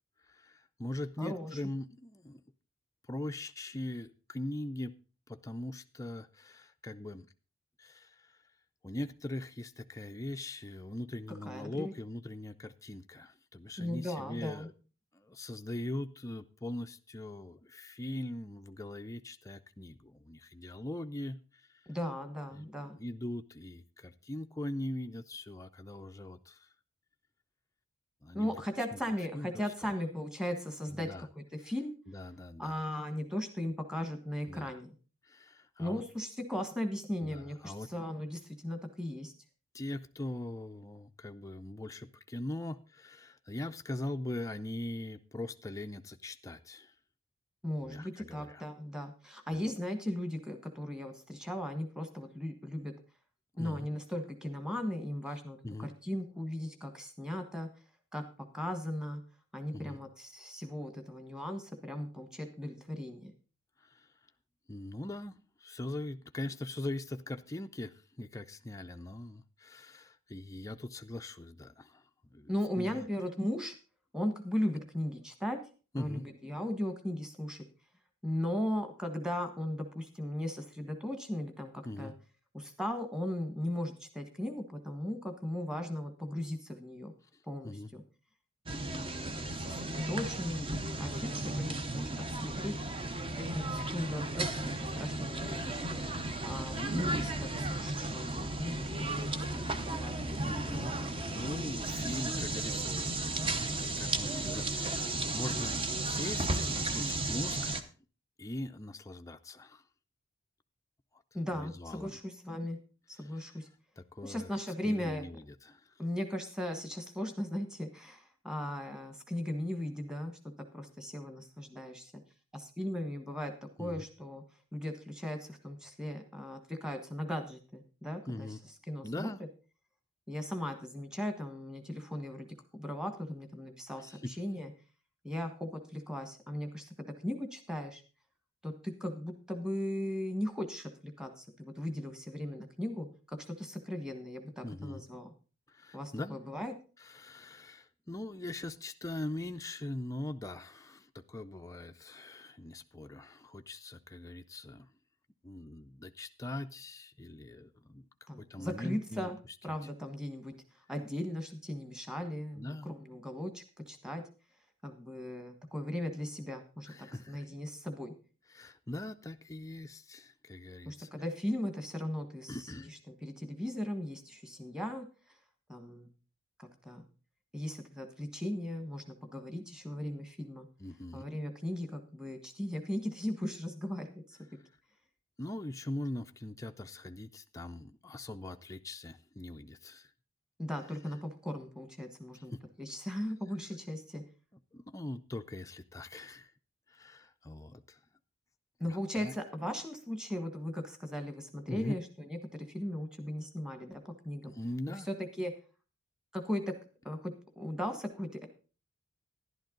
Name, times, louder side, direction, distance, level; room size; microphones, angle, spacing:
voice 1, 0.2-2.4 3.1-5.0 5.3-7.3 7.8-8.4 8.8-14.7 15.1-21.8 22.5-22.7 23.0-26.7 28.2-28.5 28.9-29.0 29.3-29.7 30.9-31.3 32.1-32.8 34.5-34.7 35.2-36.0 37.2-37.9 39.7-46.9 47.8-48.6 53.5-53.9 55.6-55.9 59.7-60.0 63.8-64.1 64.7-73.1 75.9-76.3 81.8-82.1 87.6-87.9 95.6-95.7 96.0-96.9 100.4-107.9 108.4-109.8 111.1-111.2 111.5-112.2 113.2-113.5 114.0-114.5 114.8-115.9 123.8-124.1 128.3-128.6 129.0-129.4 134.0-134.4 144.6-145.0 145.7-146.4 147.0-154.9 155.4-158.1 158.4-159.3 162.6-162.9 166.8-167.5 168.5-171.1 172.5-172.9 180.8-181.3 185.4-190.1 192.3-192.6 194.7-196.5 196.9-198.0 198.8-199.3 201.7-202.0 204.5-205.1, left 1 dB, 15° left, 0.5 m, -41 dB
voice 2, 1.2-1.5 11.4-11.9 13.8-14.7 21.9-23.0 28.3-31.1 31.3-31.9 32.6-35.0 35.8-39.3 47.6-52.9 53.6-57.7 58.1-58.2 58.5-59.2 59.5-63.3 72.5-73.7 74.1-75.6 76.0-77.7 78.2-82.1 82.5-87.1 87.5-88.0 88.7-92.7 93.3-96.0 96.4-100.8 111.3-112.8 113.1-113.7 114.2-115.2 116.0-122.2 122.5-123.5 123.8-124.4 124.7-128.5 128.9-129.3 130.3-134.7 135.2-138.0 138.6-145.3 145.9-146.7 158.3-159.4 159.6-160.5 160.9-164.2 164.8-168.1 170.8-175.1 175.7-176.1 176.6-177.0 177.5-180.7 181.1-184.4 190.6-194.2 198.8-204.5 205.1-205.5 206.3-206.7 207.0-208.5, left 1 dB, 5° right, 1.4 m, -37 dB
sound 1, 88.7-107.8, right 2 dB, 25° right, 0.8 m, -34 dB
12.0 x 11.5 x 3.9 m
head